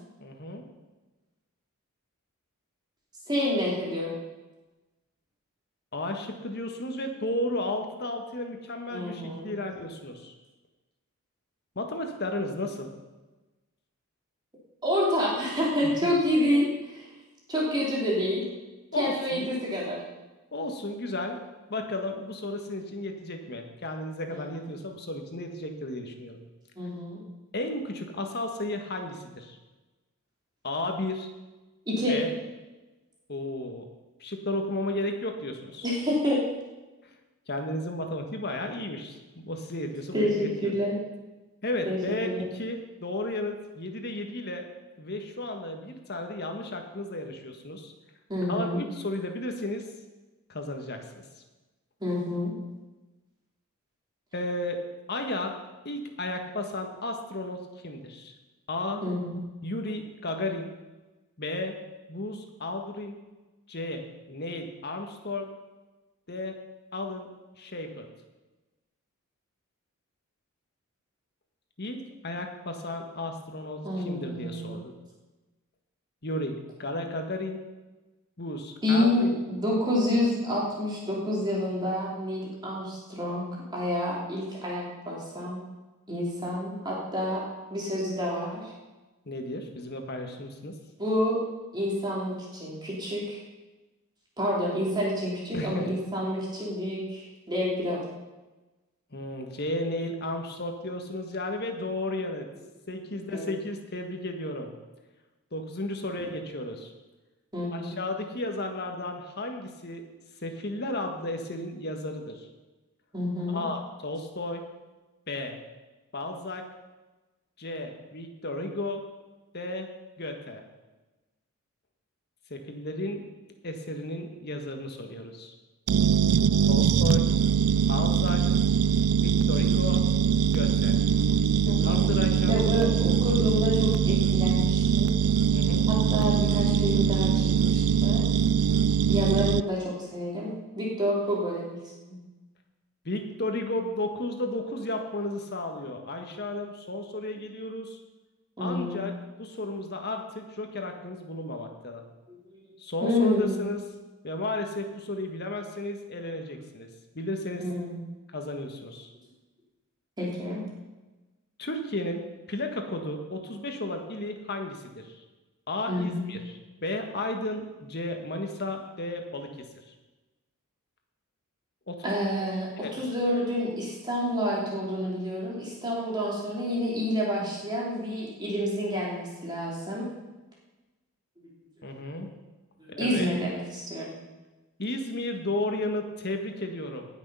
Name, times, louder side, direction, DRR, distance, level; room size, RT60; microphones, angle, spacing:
voice 1, 0.2-0.6 5.9-10.3 11.7-12.9 15.8-16.1 18.9-19.6 20.5-21.4 21.7-26.4 27.5-29.6 30.6-31.3 32.1-32.3 33.3-33.9 34.2-35.9 37.5-40.7 41.6-44.7 45.0-47.9 48.5-49.9 50.5-51.2 54.3-54.8 55.1-55.5 55.8-58.3 58.7-59.0 59.6-60.7 61.4-61.8 62.1-63.2 63.7-65.5 66.3-66.6 66.9-67.3 67.6-68.1 71.8-74.9 76.2-77.6 78.4-79.4 89.3-90.8 95.5-95.9 99.1-102.5 102.9-104.7 105.5-106.9 107.7-110.0 110.4-112.5 113.5-114.6 115.3-115.5 116.1-116.6 117.6-119.0 119.5-119.9 120.2-120.6 122.5-123.2 123.6-125.5 126.6-127.3 127.9-128.4 129.2-130.0 130.5-131.0 131.4-132.6 135.5-135.8 143.0-148.0 148.6-149.1 149.4-152.0 152.8-153.8 154.2-156.9 157.1-157.7 158.3-159.1 161.6-165.2 165.7-169.9 171.9-172.2 172.8-172.9 181.8-182.3 182.9-183.4 184.8-187.1, left 1 dB, 45° left, 4 dB, 1.5 m, -33 dB
voice 2, 3.3-4.1 8.9-9.5 14.8-17.0 17.5-18.4 19.0-20.0 24.3-24.7 26.8-27.2 31.9-32.1 35.8-36.4 40.1-40.9 41.8-42.0 42.3-42.5 48.3-48.8 52.0-52.5 59.0-59.4 73.8-74.8 78.8-83.4 83.7-85.6 86.1-87.4 87.7-88.6 91.0-91.4 91.7-93.4 94.4-98.0 103.3-103.5 107.5-108.0 113.1-113.6 131.7-135.1 135.9-138.3 139.1-141.8 142.1-142.2 148.6-149.1 152.3-152.6 153.0-153.6 157.6-158.0 160.2-160.6 165.9-166.3 172.0-180.1 181.4-181.5 182.8-184.1, left 1 dB, 20° right, -4 dB, 3.0 m, -29 dB
sound 1, 125.9-139.6, right 7 dB, 75° right, 0.3 m, -22 dB
18.5 x 6.5 x 5.6 m, 1.1 s
head